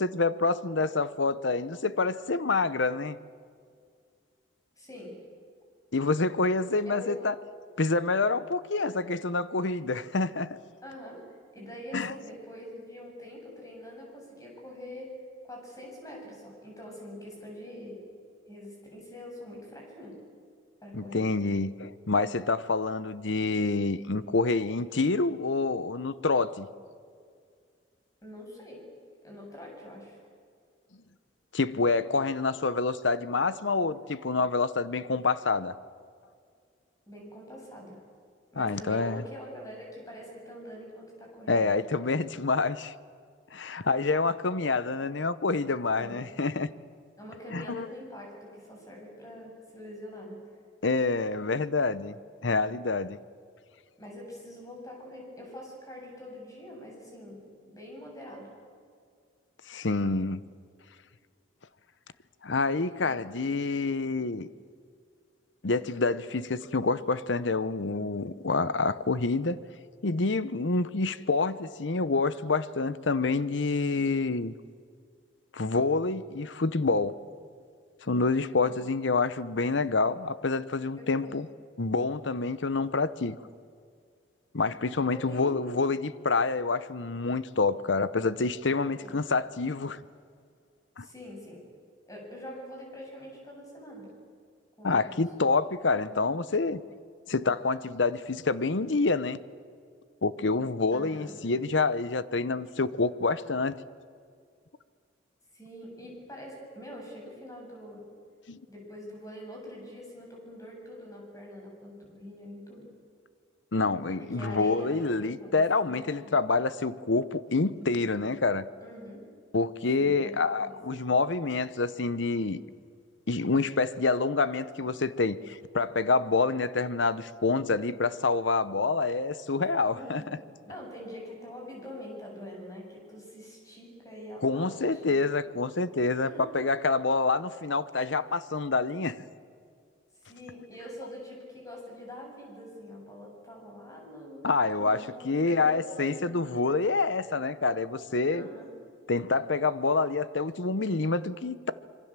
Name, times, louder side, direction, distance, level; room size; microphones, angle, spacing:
voice 1, 0.0-3.2 5.9-7.3 7.8-10.6 11.9-12.1 20.9-26.7 31.5-35.7 38.6-39.2 41.5-42.9 43.5-46.7 47.5-47.9 50.8-52.1 52.4-53.2 59.7-60.4 62.4-64.5 65.6-69.6 70.0-74.5 75.5-77.2 78.0-81.5 81.8-83.4 84.5-90.0 91.0-91.1 94.8-96.8 97.3-99.4 100.2-103.8 108.5-108.6 113.7-118.6 119.5-122.6 123.3-130.2 134.4-139.2 144.4-148.5 149.1-151.7, left 3 dB, 70° left, 0.9 m, -27 dB
voice 2, 4.8-5.2 6.9-7.2 10.8-15.1 15.4-18.0 18.5-20.1 20.8-21.2 28.2-28.8 29.2-30.2 37.1-38.0 38.5-41.7 45.9-46.2 47.2-50.4 50.8-51.0 54.0-58.5 78.2-78.8 81.0-81.4 84.9-85.7 88.7-89.1 91.0-91.6 92.1-94.1 94.8-95.2 100.9-101.4 105.5-108.0 108.7-112.9 114.2-116.3 118.8-119.2 120.0-120.7 129.9-130.3 130.6-135.3 136.2-136.4 140.1-144.5 144.8-146.8 148.3-148.7, left 1 dB, 20° left, 7.7 m, -44 dB
26.0 x 23.5 x 7.6 m
head